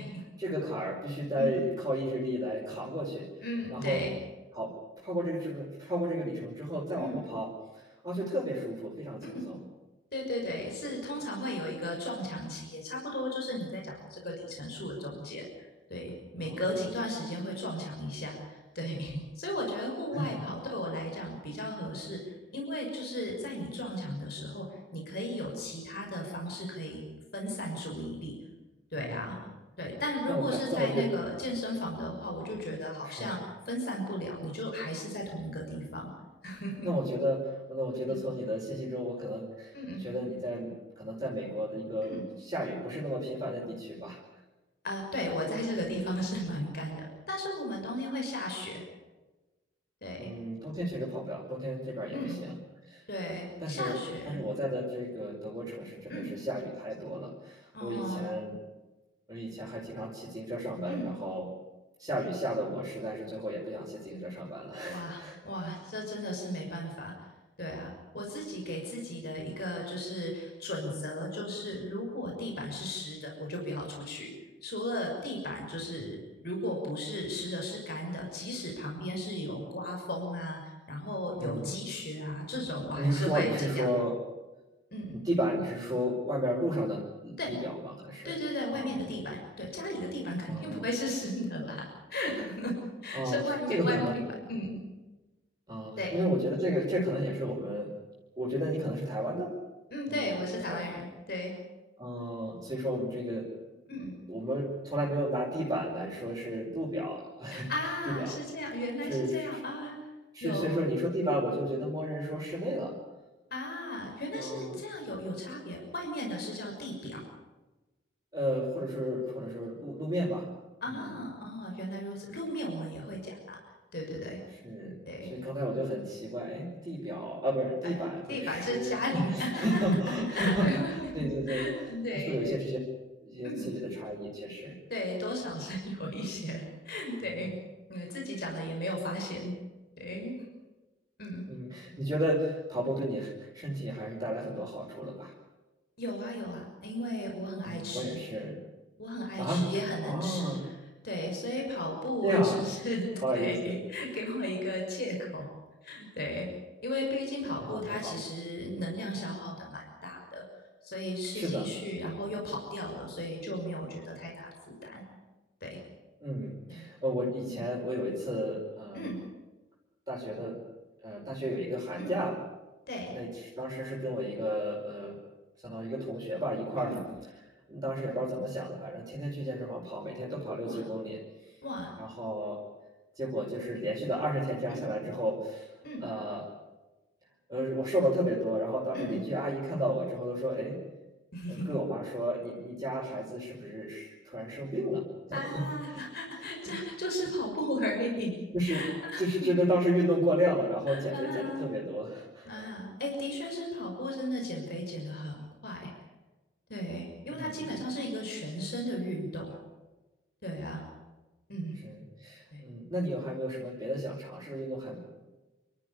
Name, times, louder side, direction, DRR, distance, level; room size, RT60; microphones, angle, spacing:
voice 1, 0.4-3.3 3.7-4.0 4.5-4.7 5.0-7.5 7.7-9.6 16.4-16.7 20.1-20.4 28.9-29.5 30.3-31.1 33.0-33.4 36.8-39.7 40.0-42.1 42.4-44.2 50.2-52.6 52.9-53.0 53.6-54.0 54.2-58.5 59.3-61.4 62.0-65.4 81.4-81.7 82.5-82.6 83.0-84.1 85.1-88.4 88.7-89.0 90.5-90.8 93.1-93.4 93.7-94.1 95.7-97.9 98.4-99.5 100.1-100.4 100.7-100.8 102.0-103.6 104.3-107.7 108.0-108.4 109.1-109.6 110.3-112.9 114.3-114.8 118.3-120.5 120.9-121.1 124.6-124.9 125.3-130.7 131.1-131.6 132.1-132.8 133.2-134.8 137.2-137.5 141.5-145.3 147.6-148.6 149.4-149.7 150.0-150.7 152.2-152.6 153.2-153.8 157.6-158.1 161.3-161.7 166.2-169.2 170.1-170.5 171.0-172.4 173.1-173.3 173.6-175.2 175.6-176.9 177.7-181.2 182.0-182.6 183.2-185.7 186.0-186.4 187.5-190.8 191.5-195.0 195.3-196.0 196.6-196.8 198.5-198.8 199.2-202.7 207.3-207.6 211.8-211.9 212.2-215.0, equal, 20° right, -3 dB, 5.1 m, -33 dB
voice 2, 3.4-4.1 7.0-7.2 9.2-9.5 10.1-22.3 22.5-27.0 27.3-28.3 28.9-29.4 29.8-36.1 36.4-36.9 38.1-38.2 39.7-40.0 42.0-42.2 44.8-48.8 50.0-50.3 52.1-52.4 53.1-54.4 56.1-56.3 57.7-58.3 60.9-61.1 64.9-67.3 67.6-74.3 74.6-83.9 84.9-85.1 87.4-87.5 88.2-92.7 93.0-94.2 94.5-94.8 96.0-96.2 99.9-101.6 103.9-104.1 107.5-109.9 110.4-110.7 113.5-117.2 120.8-123.6 123.9-124.4 125.1-125.3 127.8-129.8 130.4-132.6 133.4-133.7 134.9-137.5 137.9-139.5 140.0-140.4 141.2-141.4 146.0-148.2 149.0-150.6 151.0-155.5 155.8-156.5 156.8-160.4 160.8-165.0 165.6-165.8 166.7-166.9 167.5-167.6 168.9-169.2 172.0-172.2 172.9-173.1 176.9-177.0 180.7-180.8 181.6-182.0 184.7-184.9 185.8-186.0 188.9-189.2 191.3-191.8 195.3-199.5 200.9-201.6 202.4-205.9 206.7-209.6 210.4-210.8 211.5-211.7 212.5-212.6, left 1 dB, 60° left, 1 dB, 6.1 m, -36 dB
29.0 x 14.0 x 9.9 m, 1.1 s
head